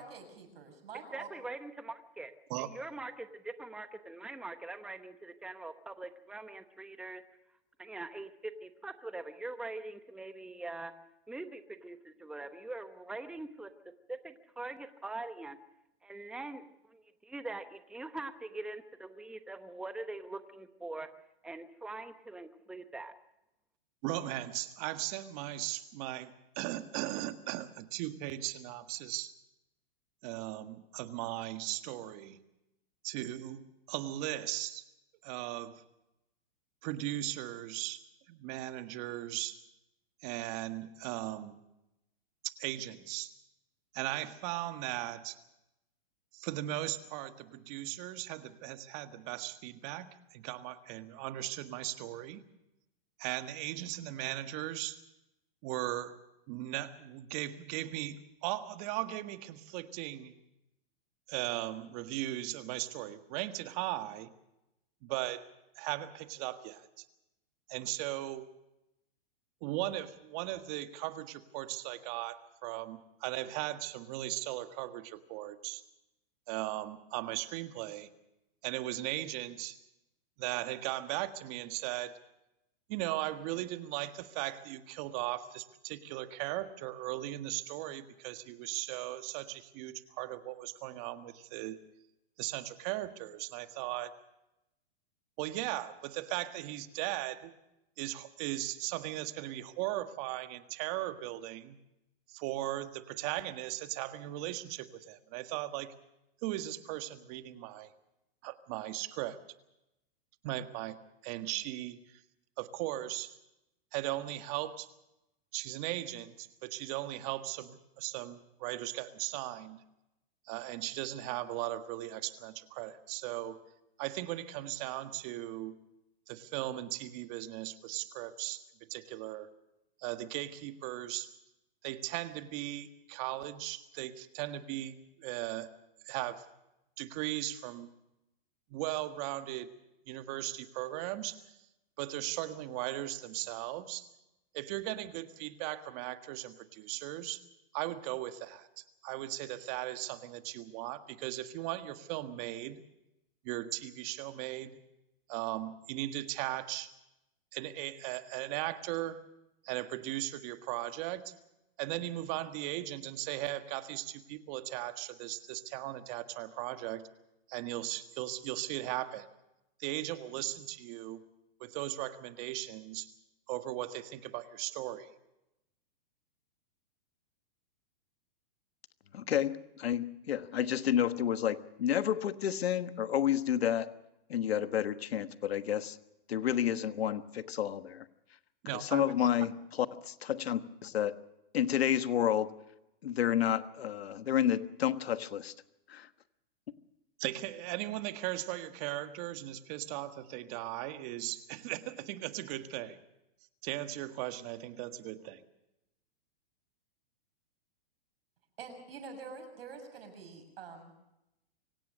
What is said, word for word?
gatekeepers. My exactly, home. Writing to market. Well, your market's a different market than my market. I'm writing to the general public, romance readers, you know, age fifty plus, whatever. You're writing to maybe uh, movie producers or whatever. You are writing to a specific target audience. And then when you do that, you do have to get into the weeds of what are they looking for and trying to include that. Romance. I've sent my my a two-page synopsis um, of my story to a list of producers, managers, and um, agents. And I found that for the most part, the producers had the has had the best feedback and got my and understood my story, and the agents and the managers were not, gave gave me all they all gave me conflicting um, reviews of my story. Ranked it high, but haven't picked it up yet. And so one of one of the coverage reports I got from, and I've had some really stellar coverage reports um, on my screenplay, and it was an agent that had gotten back to me and said, you know, I really didn't like the fact that you killed off this particular character early in the story because he was so such a huge part of what was going on with the the central characters. And I thought, well, yeah, but the fact that he's dead is is something that's going to be horrifying and terror building for the protagonist that's having a relationship with him. And I thought, like, who is this person reading my my script? My my and she, of course, had only helped. She's an agent, but she'd only helped some some writers getting signed, uh, and she doesn't have a lot of really exponential credit. So I think when it comes down to the film and T V business with scripts in particular, uh, the gatekeepers, they tend to be college. They tend to be uh, have degrees from well-rounded university programs, but they're struggling writers themselves. If you're getting good feedback from actors and producers, I would go with that. I would say that that is something that you want, because if you want your film made, your T V show made, um, you need to attach an, a, an actor and a producer to your project, and then you move on to the agent and say, hey, I've got these two people attached, or this this talent attached to my project, and you'll you'll you'll see it happen. The agent will listen to you with those recommendations over what they think about your story. Okay, I yeah, I just didn't know if there was like never put this in or always do that and you got a better chance, but I guess there really isn't one fix all there. No, some of my plots touch on things that in today's world they're not uh, they're in the don't touch list. They can, anyone that cares about your characters and is pissed off that they die is, I think that's a good thing. To answer your question, I think that's a good thing. And, you know, there, there is going to be um,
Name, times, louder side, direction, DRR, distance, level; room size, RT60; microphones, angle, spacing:
voice 1, 0.0-1.3 208.6-210.9, right 5 dB, 70° right, 6 dB, 6.9 m, -46 dB
voice 2, 1.1-2.3 2.6-7.2 7.8-10.9 11.3-13.7 14.1-15.6 16.0-21.1 21.4-23.1, right 2 dB, 5° right, 9 dB, 0.9 m, -43 dB
voice 3, 24.0-29.3 30.2-32.4 33.0-34.8 35.2-35.8 36.8-39.6 40.2-41.6 42.4-43.3 43.9-45.4 46.3-52.4 53.2-55.0 55.6-56.2 56.5-60.4 61.3-64.3 65.0-65.5 65.7-67.0 67.7-68.4 69.6-75.8 76.5-78.1 78.6-79.8 80.4-82.2 82.9-91.8 92.4-94.1 95.4-97.5 98.0-101.8 102.3-105.9 106.4-107.9 108.4-109.4 110.4-112.2 112.6-113.3 113.9-114.9 115.5-119.8 120.4-123.6 124.0-125.8 126.3-128.6 128.9-129.5 130.0-131.3 131.8-135.7 136.0-136.4 137.0-137.9 138.7-139.7 140.1-141.4 142.0-144.1 144.5-147.4 147.7-152.8 153.4-154.7 155.3-156.9 157.5-159.2 159.6-161.3 161.8-167.1 167.5-169.3 169.8-171.3 171.6-173.1 173.5-175.1 188.6-189.1 197.2-203.0 203.6-205.4, right 15 dB, 40° right, 9 dB, 1.7 m, -38 dB
voice 4, 179.1-183.9 184.3-186.0 186.3-188.1 188.7-191.2 191.5-192.6 193.0-195.5 195.9-196.1, left 10 dB, 80° left, 12 dB, 1.4 m, -30 dB
25.0 x 17.0 x 6.4 m, 0.88 s
hypercardioid pair, 135°, 30 cm